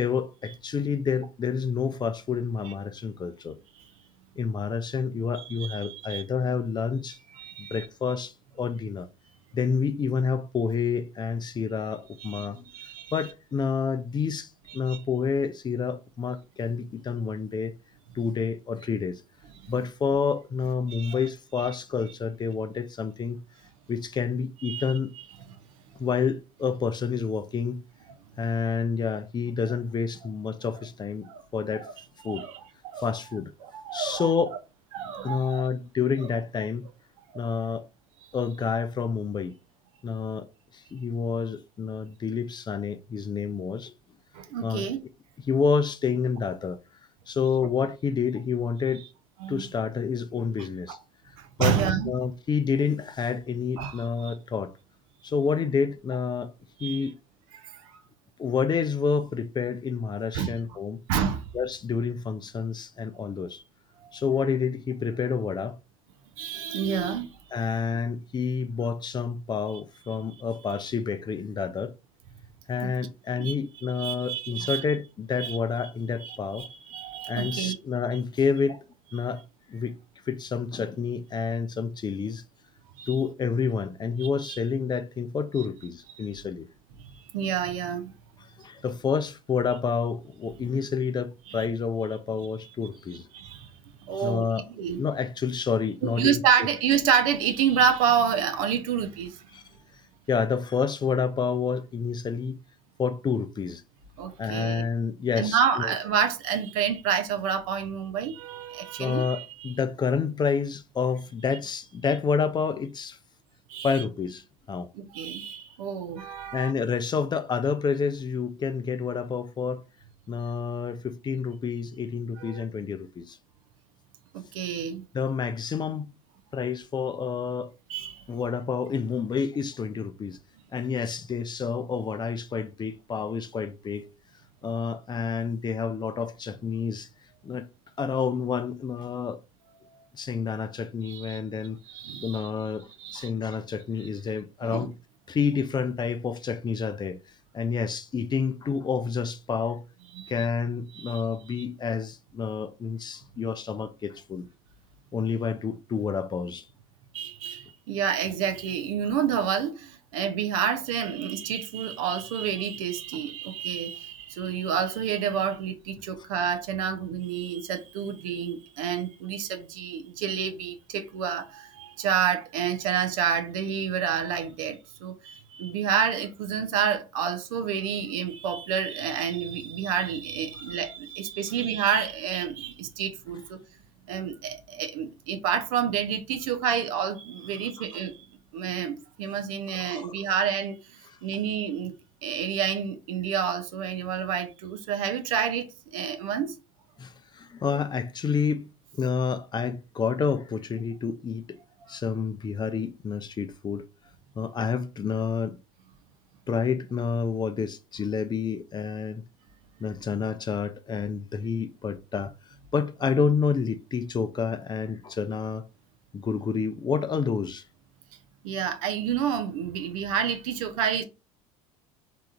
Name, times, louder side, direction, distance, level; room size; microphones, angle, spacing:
voice 1, 0.0-3.6 4.4-7.2 7.6-9.1 9.5-12.6 13.1-17.7 18.1-19.2 19.7-23.4 23.9-25.1 26.0-27.8 28.4-31.9 32.2-32.5 33.0-33.5 33.9-34.5 35.2-36.9 37.3-37.9 38.3-39.5 40.0-40.5 40.7-43.9 44.6-44.9 45.5-46.8 47.3-49.1 49.5-51.0 51.6-51.8 52.1-54.7 55.2-56.5 56.8-57.1 58.4-61.0 61.5-63.6 64.1-65.8 67.5-71.9 72.7-76.6 77.3-78.8 79.1-79.4 79.7-80.0 80.3-82.4 83.1-86.7 88.6-93.3 94.1-94.6 95.0-96.4 99.5-99.6 100.3-102.6 103.0-103.8 104.4-105.9 109.0-113.2 113.8-114.9 116.5-119.8 120.3-123.4 125.1-126.1 126.5-127.7 128.3-130.4 130.7-134.1 134.6-137.1 137.4-137.7 138.0-139.4 140.1-141.8 142.2-144.9 145.3-147.2 147.5-149.8 150.3-154.5 155.1-156.7 163.1-163.2 180.7-180.8 187.8-187.9 189.7-190.2 197.0-198.7 199.0-201.6 201.9-203.8 204.4-205.6 206.5-209.2 209.8-215.7 216.1-217.6, left 6 dB, 25° left, 0.4 m, -29 dB
voice 2, 5.3-6.2 7.3-7.9 12.2-12.5 12.7-13.2 14.9-15.0 19.6-19.7 20.9-21.2 24.6-24.9 31.2-31.4 31.8-31.9 32.2-33.1 33.6-34.3 34.9-35.6 37.3-37.5 44.3-45.0 49.4-49.6 50.9-51.0 51.4-52.1 53.8-54.3 56.8-57.0 57.5-58.0 60.3-60.8 61.1-61.4 66.4-67.3 72.8-72.9 73.4-73.5 74.0-74.8 75.4-75.6 76.2-77.8 83.0-83.2 84.4-84.6 85.6-85.7 86.2-86.3 87.0-88.1 91.5-91.7 93.3-93.7 94.0-94.4 94.8-95.0 96.2-99.5 104.2-104.8 105.4-109.7 113.7-114.0 114.9-116.7 122.4-122.6 124.3-125.1 127.9-128.2 141.0-141.4 141.9-142.5 143.0-143.3 144.6-144.9 150.2-150.3 151.0-151.1 157.1-183.6 184.1-188.2 188.5-190.8 191.2-191.9 192.2-196.5 218.4-221.0, right 8 dB, 70° right, 0.6 m, -29 dB
3.5 x 2.9 x 2.4 m
hypercardioid pair, 75°, 18 cm